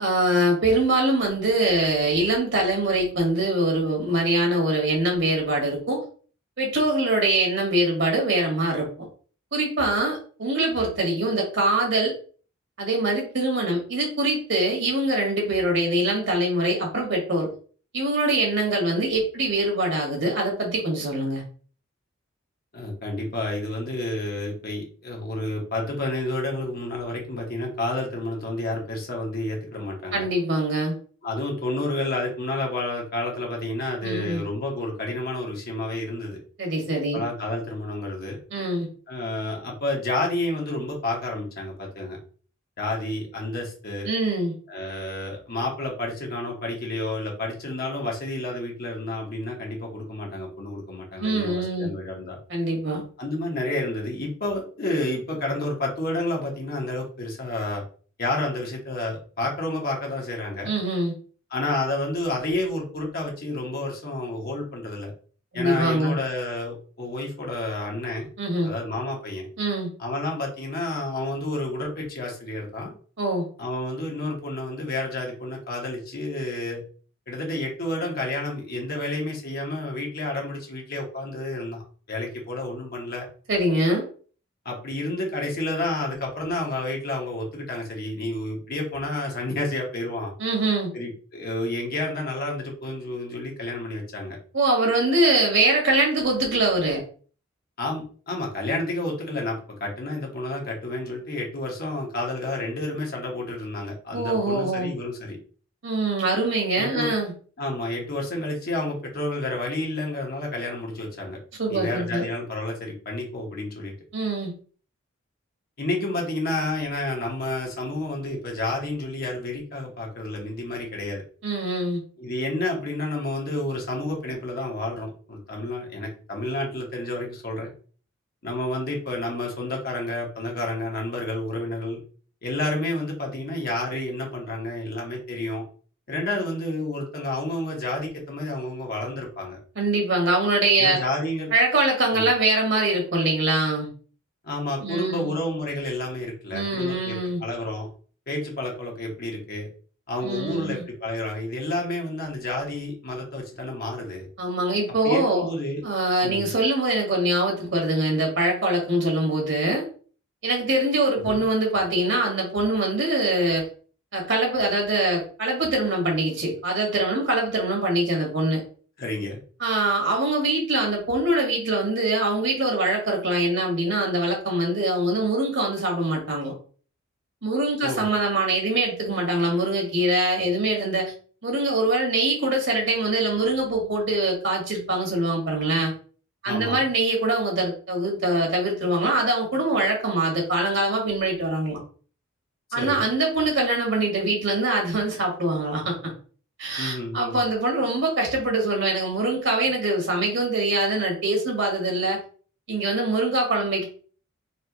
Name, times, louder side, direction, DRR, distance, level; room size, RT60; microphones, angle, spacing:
voice 1, 0.0-6.0 6.6-9.1 9.5-12.2 12.8-17.5 17.9-21.4 30.1-30.9 34.0-34.4 36.6-37.2 38.5-38.9 44.1-44.5 51.2-51.9 52.5-53.0 60.6-61.1 65.5-66.2 68.4-68.7 69.6-69.9 73.2-73.5 83.5-84.0 90.4-90.9 94.5-97.0 104.1-104.9 105.8-107.3 111.6-112.3 114.1-114.5 121.4-122.0 139.8-141.0 141.5-143.9 144.8-145.3 146.5-147.4 150.2-150.8 154.4-155.5 155.8-159.9 160.4-163.6 164.1-168.6 169.6-176.5 177.4-181.1 181.4-185.9 186.4-191.8 192.7-195.9 196.6-202.2 202.7-203.8, right 2 dB, 65° right, 1 dB, 1.7 m, -23 dB
voice 2, 22.7-30.2 31.2-36.4 37.1-38.4 39.1-42.2 42.8-44.1 44.7-52.4 53.2-57.8 58.2-60.7 61.5-65.1 65.5-68.3 68.6-69.5 70.0-72.9 73.6-76.8 77.3-81.8 82.1-83.3 84.6-90.3 90.9-94.4 97.8-105.4 106.8-107.1 107.6-111.4 111.7-113.9 115.8-121.2 122.2-127.7 128.4-132.0 132.4-135.6 136.1-139.6 140.8-141.5 142.1-142.3 144.4-147.9 148.3-149.7 150.1-154.3 155.0-155.8 156.2-156.5 161.1-161.4 169.0-169.4 177.8-178.0 186.4-186.8 192.7-193.0 196.8-197.4, left 2 dB, 50° left, 0 dB, 1.2 m, -30 dB
4.3 x 3.1 x 3.0 m, 0.41 s
head